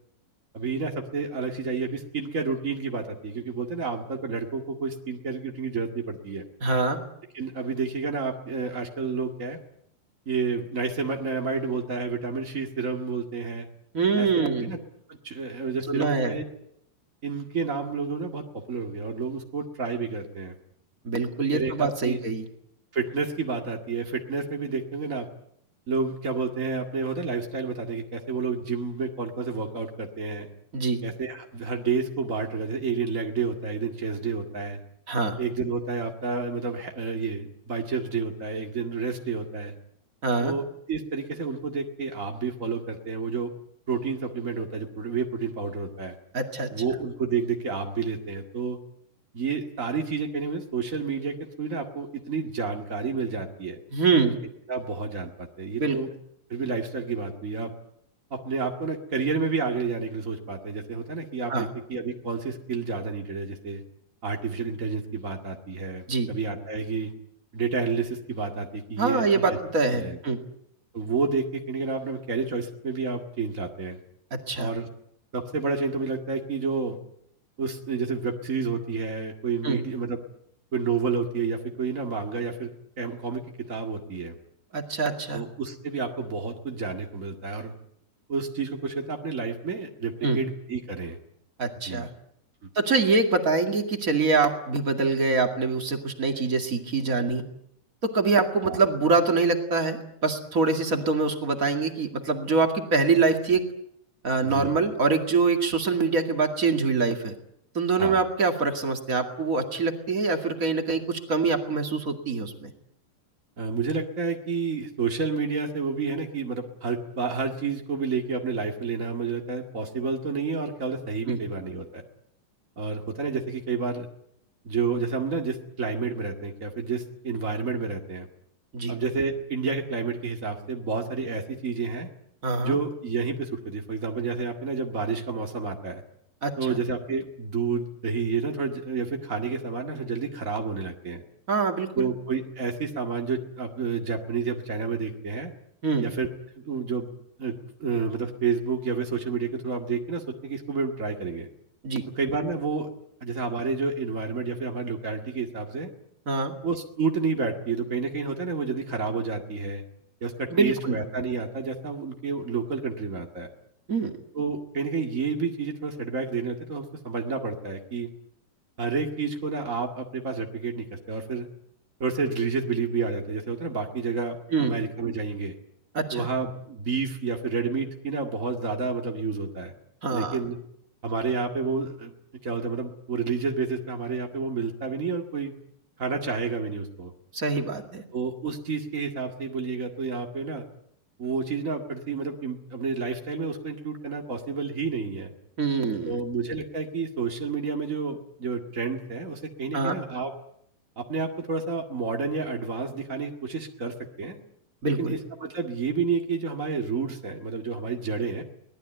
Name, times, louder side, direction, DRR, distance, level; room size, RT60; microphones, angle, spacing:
voice 1, 0.5-6.4 7.3-9.6 10.2-13.7 14.2-14.8 15.2-16.4 17.2-20.5 21.5-22.2 22.9-25.3 25.9-30.5 31.0-34.8 35.4-39.7 40.4-43.5 43.9-46.1 46.7-48.8 49.3-53.8 54.7-56.1 56.5-57.7 58.3-63.8 64.2-67.1 67.5-69.6 69.9-70.2 70.9-74.0 74.6-74.9 75.3-77.0 77.6-80.2 80.7-82.7 83.0-84.4 85.3-87.7 88.3-91.2 91.8-92.1 98.6-98.8 104.4-104.7 108.0-108.2 113.6-122.0 122.8-124.1 124.6-128.3 128.9-132.1 132.6-136.0 136.6-141.2 141.9-145.5 146.0-146.3 146.6-147.1 147.4-151.5 152.2-152.9 153.2-155.9 156.6-159.8 160.2-163.5 164.3-168.1 168.8-171.5 172.0-175.5 176.1-179.7 180.1-180.6 181.0-182.1 182.4-185.5 186.0-187.1 188.1-190.6 191.2-195.3 196.0-200.3 200.9-204.4 205.0-208.4, right 4 dB, 80° right, 2 dB, 0.7 m, -30 dB
voice 2, 6.6-7.0 13.9-14.7 15.9-16.3 21.0-22.4 30.7-31.0 35.1-35.4 40.2-40.5 46.3-46.7 53.9-54.4 55.8-56.0 61.5-61.7 66.1-66.3 69.0-70.4 74.3-74.7 79.6-79.8 84.7-85.4 90.2-90.4 91.6-92.1 92.7-97.4 98.0-103.6 104.2-107.3 107.7-112.7 121.3-121.4 128.7-128.9 132.4-132.8 136.4-136.5 141.5-142.1 145.8-146.0 151.8-152.0 156.2-156.5 160.5-161.0 163.9-164.1 174.5-174.7 175.9-176.3 180.0-180.4 187.3-188.0 195.6-196.2 199.7-200.0 204.8-205.1, right 4 dB, 35° right, 4 dB, 1.3 m, -24 dB
24.0 x 19.0 x 9.1 m, 0.74 s
omnidirectional pair, 5.1 m